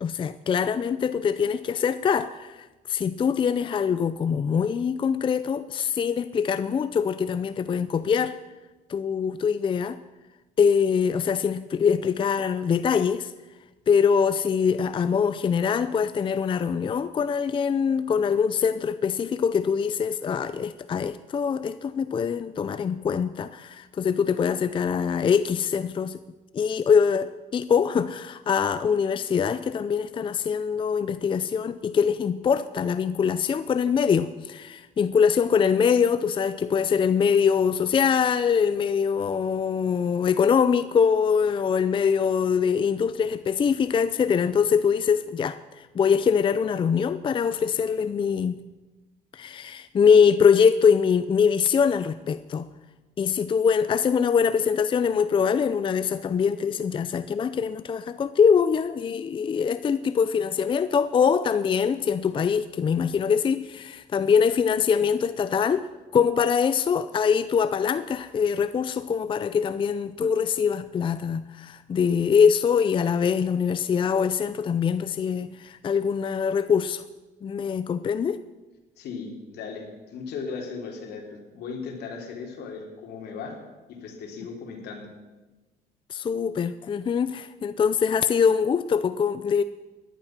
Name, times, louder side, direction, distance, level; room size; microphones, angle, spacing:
voice 1, 0.0-8.4 8.9-10.0 10.6-13.3 13.9-26.2 26.5-48.6 49.3-52.7 53.2-65.9 66.1-77.0 77.4-78.4 86.1-89.6, left 6 dB, 30° left, 0.5 m, -23 dB
voice 2, 79.0-83.6 83.9-85.1, left 5 dB, 75° left, 3.3 m, -37 dB
16.5 x 11.0 x 5.9 m
cardioid pair, 110°, 17 cm